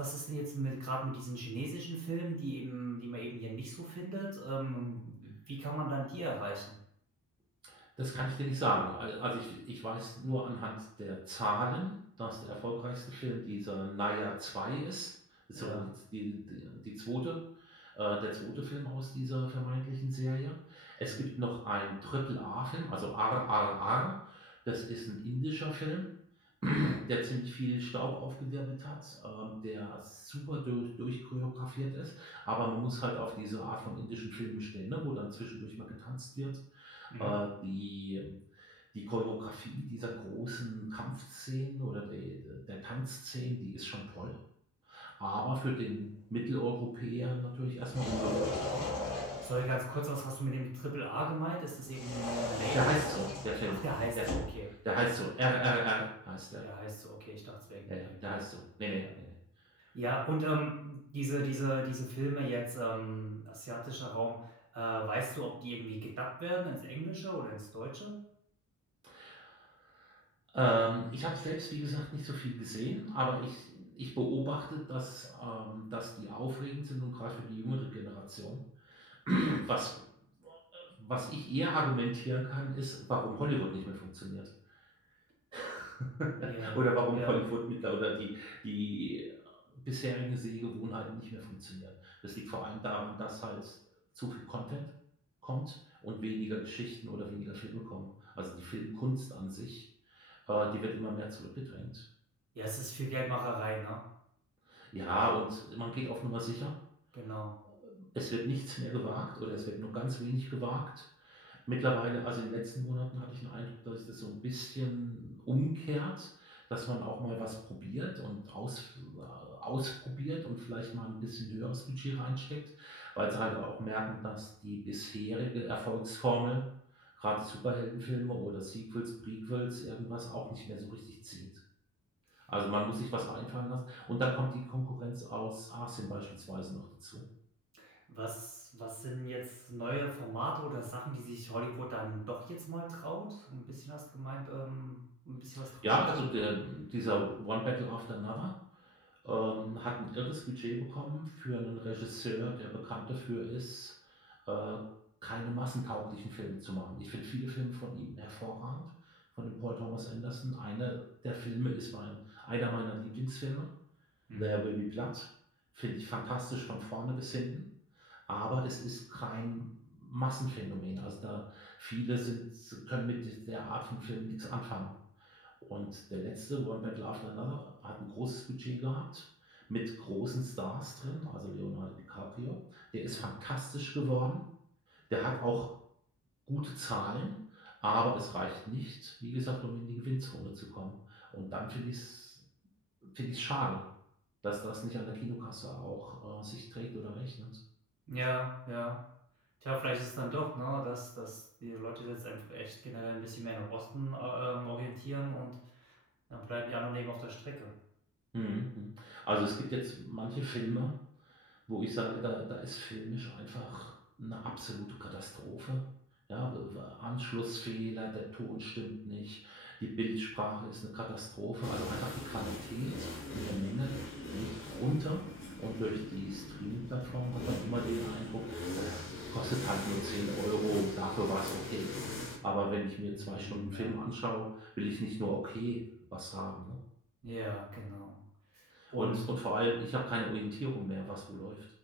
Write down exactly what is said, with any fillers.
Was ist denn jetzt mit grad mit diesen chinesischen Filmen, die eben die man eben hier nicht so findet? Ähm, wie kann man dann die erreichen? Das kann ich dir nicht sagen. Al also, ich ich weiß nur anhand der Zahlen, dass der erfolgreichste Film dieser Naya zwei ist. Ist ja Ja. die die die zweite äh, der zweite Film aus dieser vermeintlichen Serie. Es gibt noch einen Triple-A-Film, also R R R. Das ist 'n indischer Film, der ziemlich viel Staub aufgewirbelt hat, ähm, der super durch durchchoreografiert ist. Aber man muss halt auf diese Art von indischen Filmen stehen, ne, wo dann zwischendurch mal getanzt wird. Mhm. Äh, die die Choreografie dieser großen Kampfszenen oder de der Tanzszenen, die ist schon toll. Aber für den Mitteleuropäer natürlich erst mal ungewöhnlich. Sorry, ganz kurz, was hast du mit dem Triple-A gemeint? Ist das eben 'n Der Label? heißt so, der Film. Ach, der heißt Der so, okay. der heißt so. R R R heißt der. Der heißt so, okay, ich dachte, es wäre Ja, ja, der heißt so. Ne, ne, ne, ne. Ja, und, ähm, diese diese diese Filme jetzt, ähm, asiatischer Raum, äh, weißt du, ob die irgendwie gedubbt werden ins Englische oder ins Deutsche? Ähm, ich habe selbst, wie gesagt, nicht so viel gesehen, aber ich ich beobachte, dass ähm, dass die aufregend sind und grad für die jüngere Generation. Was was ich eher argumentieren kann, ist, warum Hollywood nicht mehr funktioniert. Ja, Oder warum ja. Hollywood mittler oder die die bisherigen Sehgewohnheiten nicht mehr funktionieren. Das liegt vor allem daran, dass halt zu viel Content kommt und weniger Geschichten oder weniger Filme kommen. Also, die Filmkunst an sich, äh, die wird immer mehr zurückgedrängt. Ja, es ist viel Geldmacherei, ne? Ja, und man geht auf Nummer sicher. Genau. Es wird nichts mehr gewagt oder es wird nur ganz wenig gewagt. Mittlerweile also, in den letzten Monaten hatte ich 'n Eindruck, dass sich das so 'n bisschen umkehrt, dass man auch mal was probiert und aus äh, ausprobiert und vielleicht mal 'n bisschen höheres Budget reinsteckt, weil sie halt auch merken, dass die bisherige Erfolgsformel, grad Superheldenfilme oder Sequels, Prequels, irgendwas auch nicht mehr so richtig zieht. Also, man muss sich was einfallen lassen und dann kommt die Konkurrenz aus Asien beispielsweise noch dazu. Was was sind jetzt neue Formate oder Sachen, die sich Hollywood dann doch jetzt mal traut? 'N bisschen hast du gemeint, ähm, 'n bisschen was Ja, also, der dieser „One Battle After Another“, ähm, hat 'n irres Budget bekommen für 'nen Regisseur, der bekannt dafür ist, äh, keine massentauglichen Filme zu machen. Ich finde viele Filme von ihm hervorragend, von dem Paul Thomas Anderson. Einer der Filme ist mein einer meiner Lieblingsfilme, Mhm. „There Will Be Blood“. Finde ich fantastisch von vorne bis hinten, aber es ist kein Massenphänomen. Also, da viele sind können mit der Art von Film nix anfangen. Und der letzte, „One Battle After Another“, hat 'n großes Budget gehabt mit großen Stars drin, also, Leonardo DiCaprio. Der ist fantastisch geworden. Der hat auch gute Zahlen, aber es reicht nicht, wie gesagt, um in die Gewinnzone zu kommen. Und dann finde ich's finde ich's schade, dass das nicht an der Kinokasse auch, äh, sich trägt oder rechnet. Ja, ja. Tja, vielleicht ist es dann doch, ne, dass dass die Leute jetzt einfach echt generell 'n bisschen mehr nach Osten, äh, ähm, orientieren und dann bleiben die anderen eben auf der Strecke. Mhm, mhm. Also, es gibt jetzt manche Filme, wo ich sage, da da ist filmisch einfach 'ne absolute Katastrophe. Ja, w w Anschlussfehler, der Ton stimmt nicht, die Bildsprache ist 'ne Katastrophe, also, einfach die Qualität in der Menge geht runter und durch die Streaming-Plattform hat man immer den Eindruck, das kostet halt nur zehn Euro, dafür war's okay. Aber wenn ich mir zwei Stunden Film anschaue, will ich nicht nur okay was haben, ne? Ja, genau. Und Und und vor allem, ich habe keine Orientierung mehr, was wo läuft.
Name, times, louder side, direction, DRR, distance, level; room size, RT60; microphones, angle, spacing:
voice 1, 0.0-6.6 15.5-15.9 21.0-21.2 37.1-37.3 49.4-53.0 53.6-54.6 56.6-58.4 59.9-68.1 86.4-86.8 87.1-87.3 102.5-104.0 107.1-107.5 137.8-145.7 145.9-146.0 164.3-164.5 183.1-183.3 198.1-199.0 199.6-206.0 206.3-207.7 233.1-233.9 237.2-238.2 238.5-239.2, right 2 dB, 55° right, -3 dB, 1.1 m, -38 dB
voice 2, 7.7-26.1 26.6-44.3 44.9-48.9 52.2-52.3 52.7-53.8 54.2-54.3 54.6-56.6 57.9-59.4 69.0-69.7 69.9-70.2 70.5-80.0 80.4-84.4 85.5-89.3 89.7-93.8 94.2-94.8 95.4-102.0 104.7-106.7 107.6-126.6 126.9-131.5 132.5-137.2 145.5-148.5 148.8-154.8 155.2-163.7 164.3-165.3 165.7-167.6 168.0-169.7 170.0-174.9 175.2-184.4 184.9-185.7 186.5-192.4 193.1-193.8 194.4-197.5 208.3-210.9 211.3-213.9 214.2-215.8 216.3-229.0 229.3-231.9 232.4-235.8 236.1-236.8 238.7-241.6, right 1 dB, 15° right, -4 dB, 0.4 m, -37 dB
Sliding Glass Door, 47.8-49.7 51.9-54.6, left 2 dB, 85° left, 0.8 m, -37 dB
sound 1, 221.6-232.4, left 2 dB, 40° left, 0.5 m, -42 dB
2.8 x 2.4 x 2.5 m, 0.68 s
wide cardioid pair, 150°, 32 cm